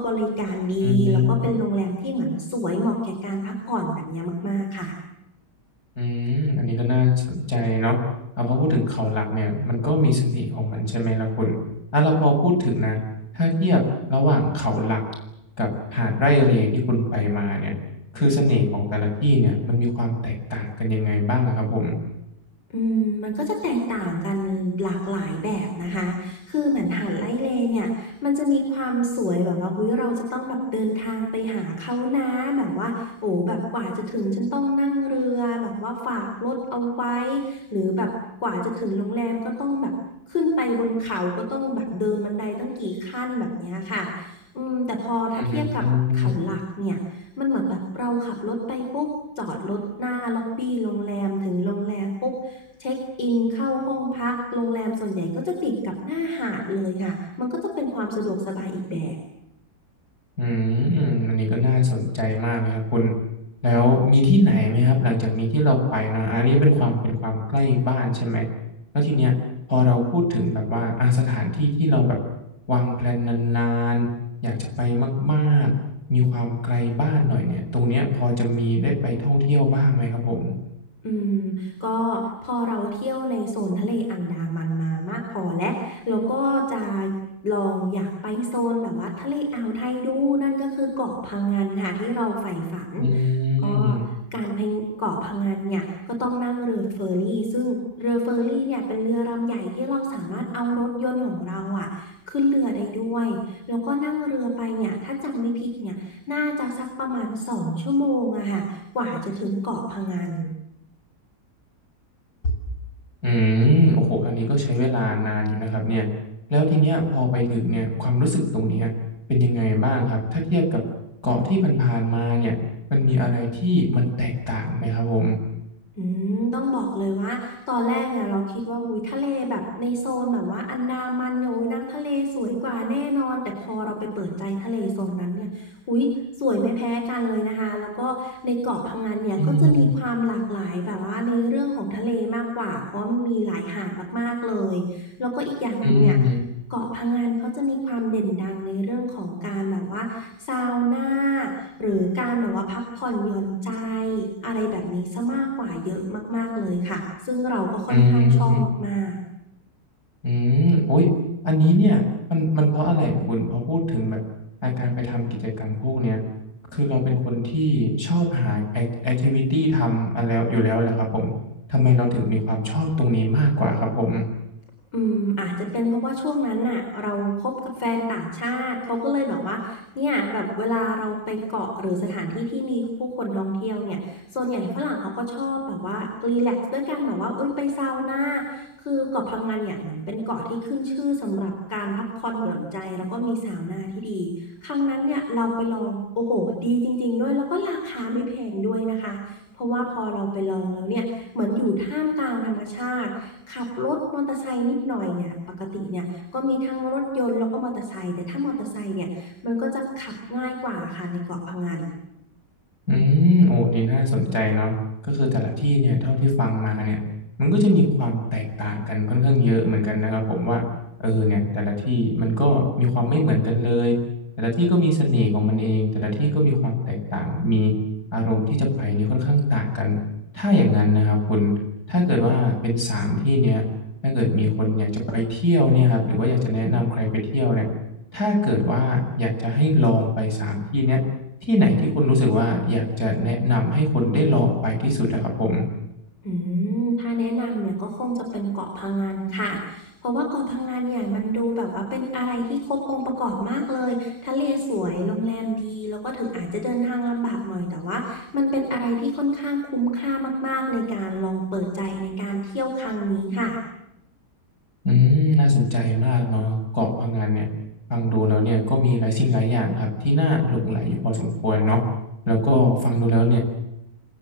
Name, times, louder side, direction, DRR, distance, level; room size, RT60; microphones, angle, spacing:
voice 1, 0.0-4.9 22.7-38.1 38.4-39.9 40.3-59.2 81.0-87.1 87.4-93.3 93.6-94.0 94.3-110.5 126.0-146.2 146.7-159.2 174.9-211.9 246.2-263.6, equal, 80° left, 4 dB, 4.9 m, -26 dB
voice 2, 0.8-1.5 6.0-8.0 8.4-11.6 11.9-13.0 13.3-13.8 14.1-15.0 15.6-17.7 18.1-22.0 45.3-46.3 60.4-63.1 63.6-68.5 68.9-69.3 69.7-72.1 72.7-74.1 74.4-75.7 76.1-80.5 93.0-94.1 113.2-116.1 116.5-118.9 119.3-120.8 121.2-122.5 122.9-125.4 139.4-139.8 145.8-146.4 157.9-158.7 160.2-161.1 161.4-162.0 162.3-164.2 164.6-166.2 166.7-171.3 171.7-174.2 212.9-214.7 215.0-217.0 217.4-220.6 221.0-224.0 224.4-227.7 228.1-230.0 230.3-231.5 231.9-233.6 234.0-237.1 237.3-237.7 238.1-241.0 241.5-245.6 264.8-267.5 267.9-271.8 272.3-273.4, left 1 dB, 60° left, 4 dB, 8.0 m, -20 dB
28.0 x 25.5 x 7.8 m, 0.85 s
omnidirectional pair, 1.8 m